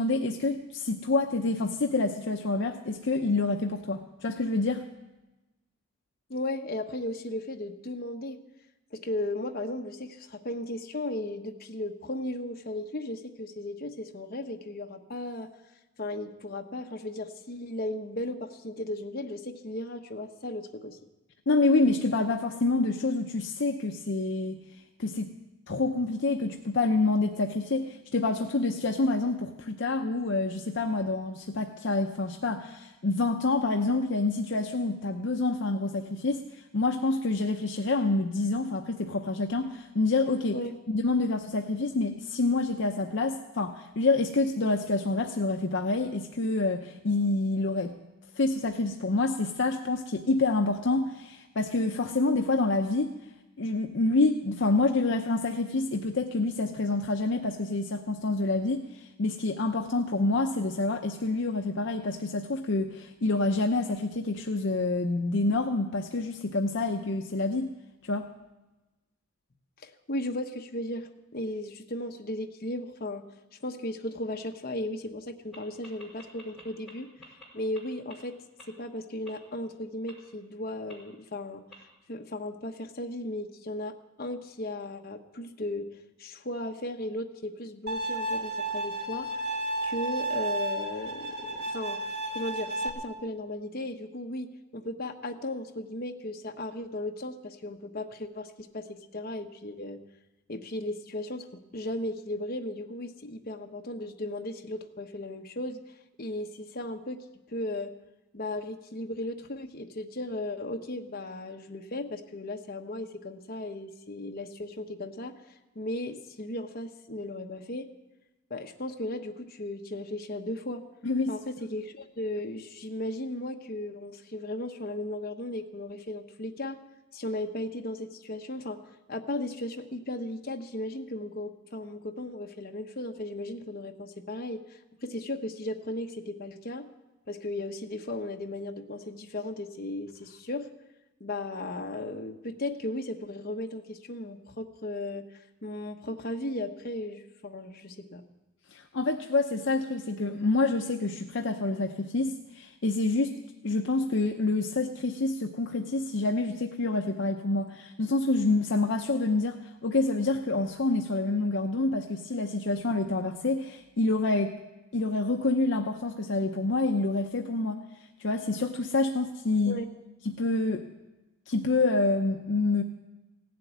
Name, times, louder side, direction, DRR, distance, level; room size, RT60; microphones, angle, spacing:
voice 1, 0.0-4.9 21.5-24.6 25.0-25.3 25.7-40.6 40.9-47.9 48.4-53.1 53.6-67.7 68.0-68.3 121.0-121.3 148.7-153.3 153.6-164.5 164.9-167.8 168.2-169.7 170.2-170.8 171.5-172.8, left 3 dB, 60° left, 5 dB, 0.7 m, -27 dB
voice 2, 6.3-8.4 8.9-15.5 16.0-21.0 40.5-40.7 69.8-73.2 73.6-77.1 77.5-78.4 78.7-81.6 82.1-85.9 86.2-89.3 89.8-92.0 92.3-100.0 100.5-105.8 106.2-107.2 107.5-107.9 108.3-115.4 115.7-117.9 118.5-120.8 121.3-126.8 127.1-128.8 129.1-134.6 135.0-136.9 137.3-140.7 141.2-145.3 145.6-148.2 169.6-169.9, left 1 dB, 45° left, 4 dB, 1.0 m, -36 dB
sound 1, 75.5-75.6 75.8-76.9 77.2-77.4 77.7-77.8 78.1-78.2 78.6-78.7 79.2-79.3 80.1-80.2 80.9-81.0 81.7-81.8, left 2 dB, ahead, 5.1 m, -48 dB
Bowed string instrument, 87.9-92.9, right 2 dB, 50° right, 1.6 m, -32 dB
16.5 x 7.7 x 9.4 m, 1.1 s
head